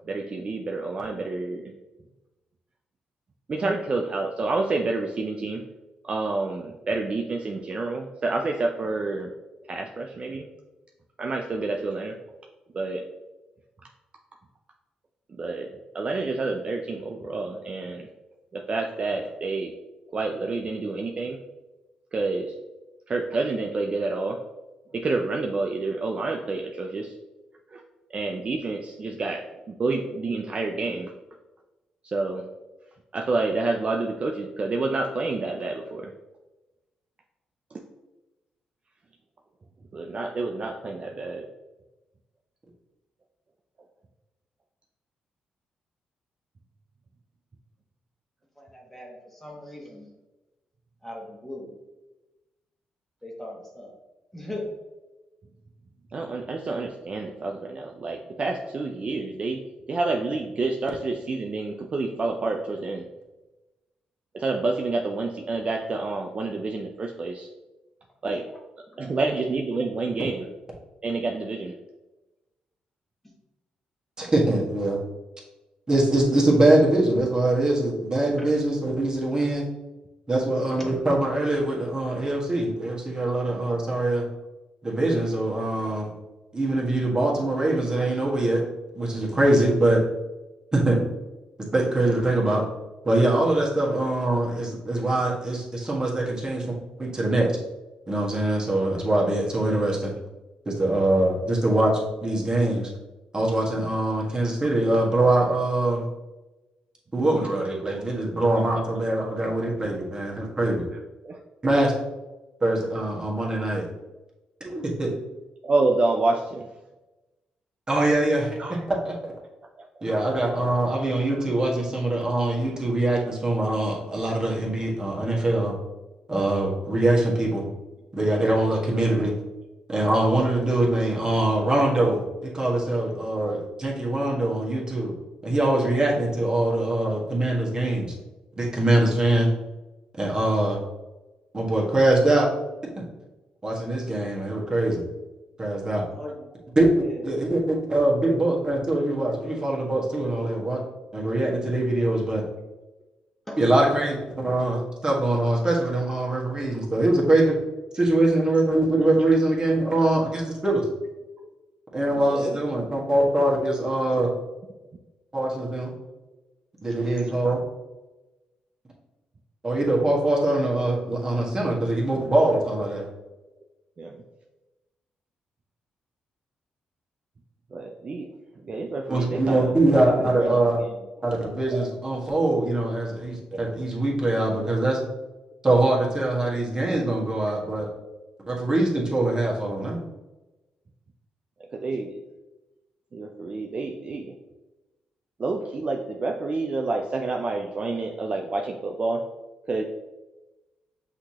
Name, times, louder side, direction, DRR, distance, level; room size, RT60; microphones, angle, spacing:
voice 1, 0.1-1.7 3.5-5.6 6.0-9.3 9.7-10.4 11.2-12.1 12.7-13.0 15.4-15.7 15.9-18.1 18.5-19.7 20.1-21.4 22.1-22.5 23.1-24.4 24.9-27.1 27.7-27.8 28.1-29.4 29.7-31.1 32.0-32.4 33.1-36.1 39.9-41.5 56.1-59.6 59.9-63.0 64.3-67.5 68.2-68.4 69.0-70.5 71.0-71.7 107.9-108.0 111.2-111.4 115.6-116.7 118.6-118.8 159.0-159.1 162.1-162.9 174.0-174.2 177.7-178.3 178.7-179.7 180.2-180.9 181.7-181.8 191.7-192.2 193.1-194.3 195.4-199.2 199.7-199.8, right 3 dB, 40° right, 2 dB, 0.4 m, -28 dB
voice 2, 48.6-50.1 51.0-51.7 53.2-53.9 54.3-54.6 78.4-78.5 146.1-146.4 146.8-147.3 153.5-153.7, left 1 dB, 5° left, -1 dB, 1.3 m, -39 dB
voice 3, 74.2-75.0 75.9-79.6 80.3-84.2 84.8-86.1 86.5-88.6 88.9-90.0 90.7-91.0 91.7-92.6 93.0-96.6 97.0-97.5 98.1-100.1 100.6-101.9 102.2-102.9 103.3-106.1 107.1-110.8 111.6-111.9 112.6-113.8 114.6-115.1 117.9-118.6 118.9-119.1 120.0-125.7 126.3-127.6 128.1-129.3 129.9-135.1 135.4-138.1 138.6-139.5 140.2-140.8 141.5-142.5 143.6-145.0 145.6-146.0 146.7-150.8 151.1-152.4 153.6-157.6 157.9-160.8 161.9-164.3 165.3-165.9 166.8-167.6 169.6-173.0 179.1-180.8 181.2-185.0 185.6-187.9 188.5-190.0, right 1 dB, 25° right, -3 dB, 1.5 m, -23 dB
5.8 x 2.9 x 2.8 m, 1.1 s
cardioid pair, 70°, 3 cm